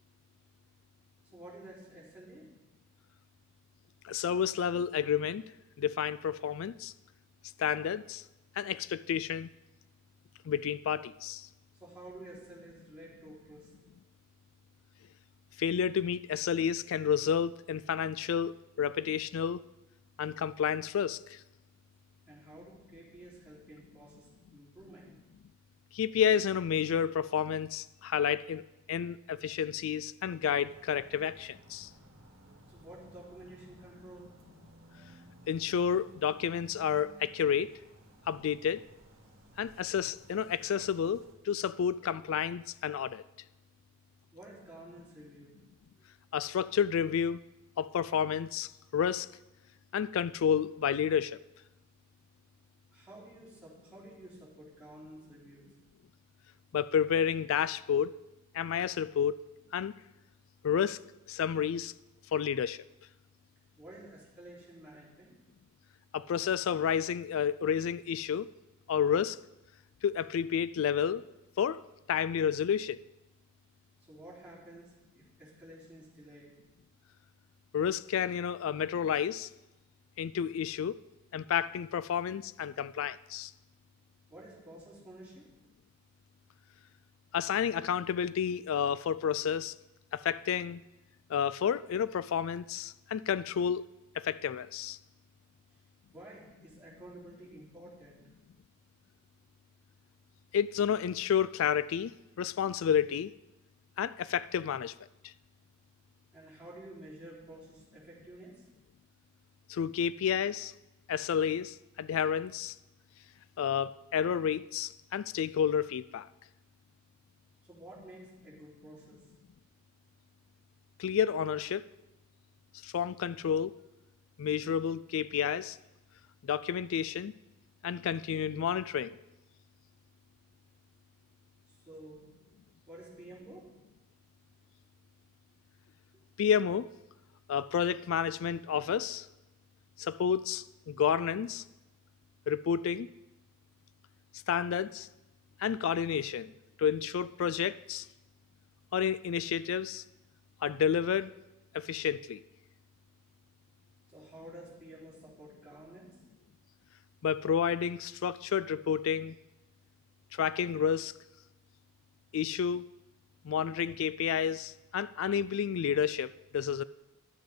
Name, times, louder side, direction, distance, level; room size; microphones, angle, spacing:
voice 1, 1.2-2.5 11.7-13.7 22.3-25.1 32.7-34.3 44.3-45.6 46.0-46.1 52.9-55.7 63.8-65.4 74.0-76.6 84.3-85.4 95.7-95.8 96.1-98.2 106.3-108.6 117.6-119.2 131.7-132.3 132.9-133.7 154.1-156.1, right 1 dB, 5° right, 3.5 m, -51 dB
voice 2, 4.0-5.4 5.8-6.9 7.6-8.2 8.6-9.5 10.4-11.5 15.6-19.6 20.2-21.4 25.9-31.9 35.5-37.7 38.3-38.9 39.6-43.2 46.3-47.4 47.8-49.3 49.9-51.4 56.7-58.2 58.5-59.4 59.7-59.9 60.6-61.0 61.3-61.9 62.3-62.8 66.1-68.5 68.9-69.4 70.0-71.2 71.6-71.8 72.1-73.0 77.7-79.5 80.2-81.0 81.3-83.5 87.3-89.7 90.1-90.8 91.3-93.8 94.2-95.0 100.5-102.1 102.4-103.3 104.0-104.9 105.2-105.3 109.7-110.7 111.1-112.8 113.6-116.3 121.0-121.8 122.8-123.8 124.4-125.8 126.4-127.3 127.8-129.2 136.4-136.9 137.5-139.3 140.0-141.6 142.5-143.1 144.5-145.1 145.6-146.5 146.8-148.1 148.9-150.0 150.6-151.3 151.7-152.4 157.2-159.4 160.3-161.1 162.3-162.8 163.4-166.8, left 8 dB, 75° left, 0.3 m, -30 dB
Breezy city amb, 30.5-41.3, right 1 dB, 75° right, 1.7 m, -58 dB
11.5 x 7.8 x 5.1 m
head